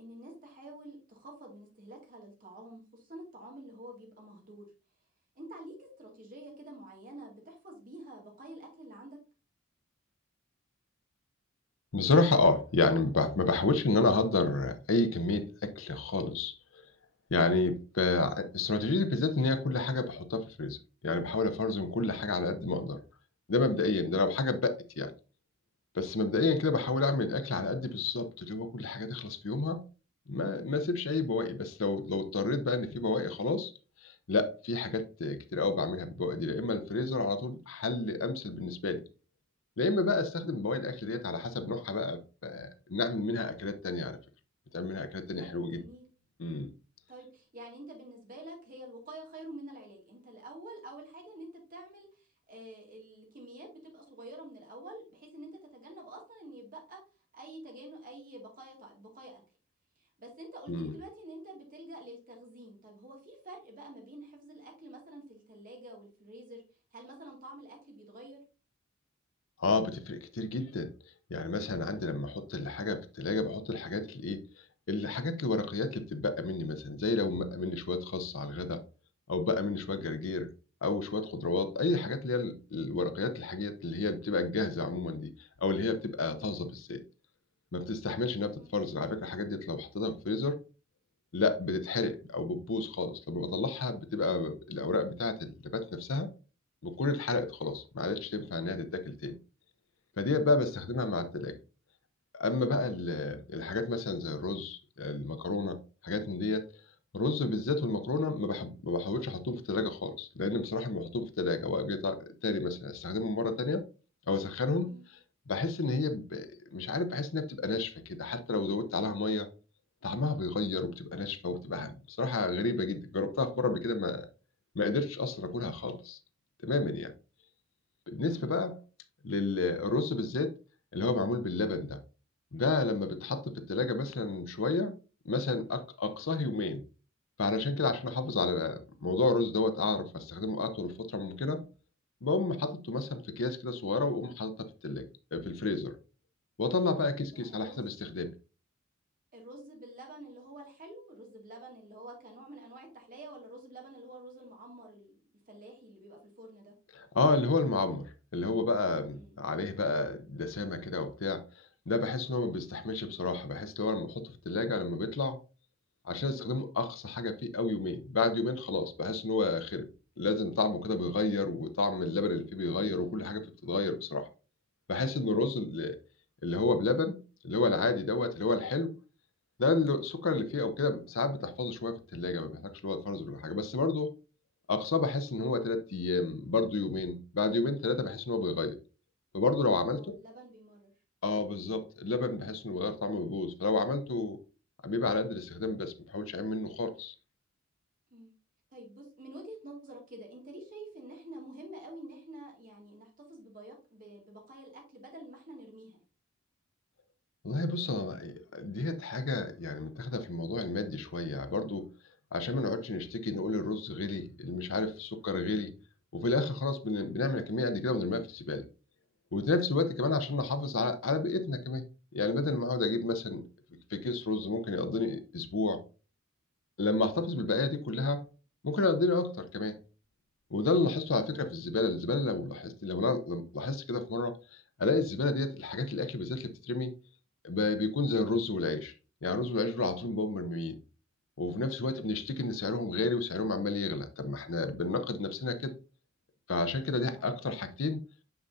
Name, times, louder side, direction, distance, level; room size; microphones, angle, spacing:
voice 1, 0.0-4.7 5.4-9.2 17.5-17.8 24.1-24.2 40.0-40.2 45.4-46.1 47.1-57.0 57.3-59.4 60.0-66.6 66.9-68.4 71.9-72.2 80.0-80.2 86.3-86.5 88.6-88.7 101.0-101.2 102.8-103.0 114.8-115.1 125.5-125.7 128.3-128.5 147.3-147.9 149.3-155.1 155.5-156.7 159.1-159.4 166.3-166.5 172.9-173.1 178.1-178.3 179.9-180.0 189.9-190.9 191.5-191.7 198.1-198.3 198.7-206.0 213.5-213.6 219.8-220.0 231.3-231.5 241.8-242.1 247.2-247.3, right 1 dB, 45° right, 2.2 m, -48 dB
voice 2, 11.9-16.5 17.3-20.8 21.0-23.0 23.5-25.1 25.9-29.8 30.3-33.7 34.0-39.0 39.8-44.2 44.7-45.8 46.4-46.7 60.7-60.9 69.6-70.9 71.3-74.4 74.9-78.8 79.3-80.5 80.8-85.3 85.6-87.0 87.7-90.6 91.3-96.3 96.8-99.4 100.2-101.6 102.3-105.8 106.0-106.6 107.1-113.8 114.3-114.9 115.5-119.5 120.0-124.3 124.7-126.2 126.6-127.1 128.1-128.8 129.2-130.5 130.9-132.0 132.5-135.0 135.2-136.8 137.4-141.6 142.2-145.0 145.3-146.0 146.6-148.3 157.0-161.4 161.9-165.4 166.0-169.9 170.2-174.3 174.9-176.0 176.4-178.9 179.6-184.1 184.7-188.8 189.3-190.1 191.2-194.4 194.8-197.1 207.4-211.9 212.3-215.7 216.1-218.6 219.3-221.8 222.1-223.4 223.9-225.8 226.8-228.3 228.6-229.8 230.5-234.3 234.8-236.9 237.4-238.9 239.2-240.8 241.4-245.7 246.5-248.0, left 3 dB, 85° left, 0.7 m, -31 dB
6.7 x 5.8 x 2.6 m
head